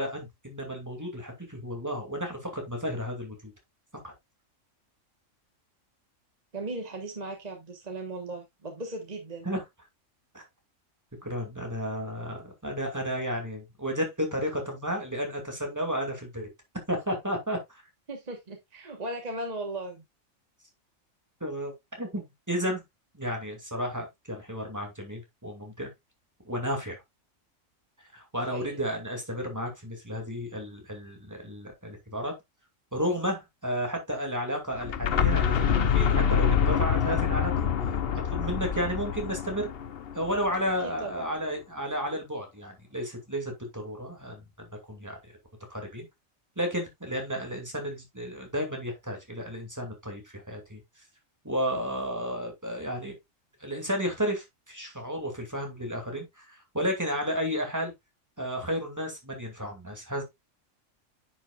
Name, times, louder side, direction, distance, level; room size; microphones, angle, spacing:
voice 1, 0.0-3.5 4.0-4.1 9.4-9.6 10.3-10.4 11.2-16.5 16.9-17.8 21.4-21.7 22.0-22.8 23.1-25.9 26.4-27.0 28.1-32.3 32.9-37.5 38.3-39.7 40.1-45.2 45.7-46.1 46.6-50.8 51.4-53.2 53.6-57.9 58.4-60.2, equal, 15° right, 2.4 m, -32 dB
voice 2, 6.5-9.5 18.1-20.0 28.3-28.8 40.8-41.3, right 2 dB, 35° right, 1.3 m, -37 dB
sound 1, 34.8-40.6, left 7 dB, 55° left, 0.9 m, -26 dB
9.7 x 5.7 x 2.4 m
omnidirectional pair, 1.3 m